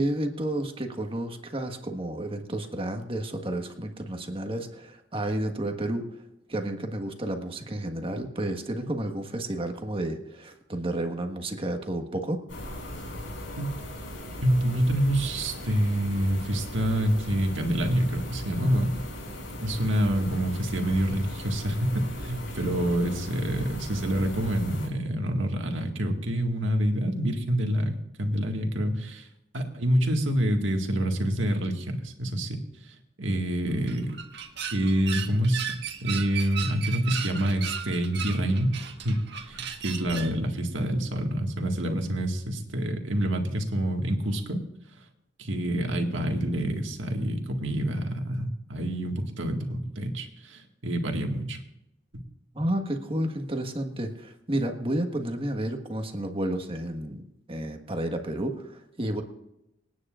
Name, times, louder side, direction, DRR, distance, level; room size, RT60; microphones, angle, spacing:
voice 1, 0.0-6.1 6.5-12.4 52.5-57.2 57.5-59.2, right 1 dB, 30° right, 5 dB, 1.5 m, -31 dB
sound 1, 12.5-24.9, left 1 dB, 85° left, 4.4 m, -38 dB
voice 2, 14.4-19.0 19.6-29.3 29.5-32.6 32.8-34.2 34.7-35.7 36.0-38.7 39.0-44.6 45.4-51.6 52.1-52.2, equal, 85° right, 3 dB, 1.8 m, -27 dB
sound 2, 33.7-40.4, right 8 dB, 65° right, 1.5 m, -36 dB
26.0 x 9.6 x 2.5 m, 0.85 s
head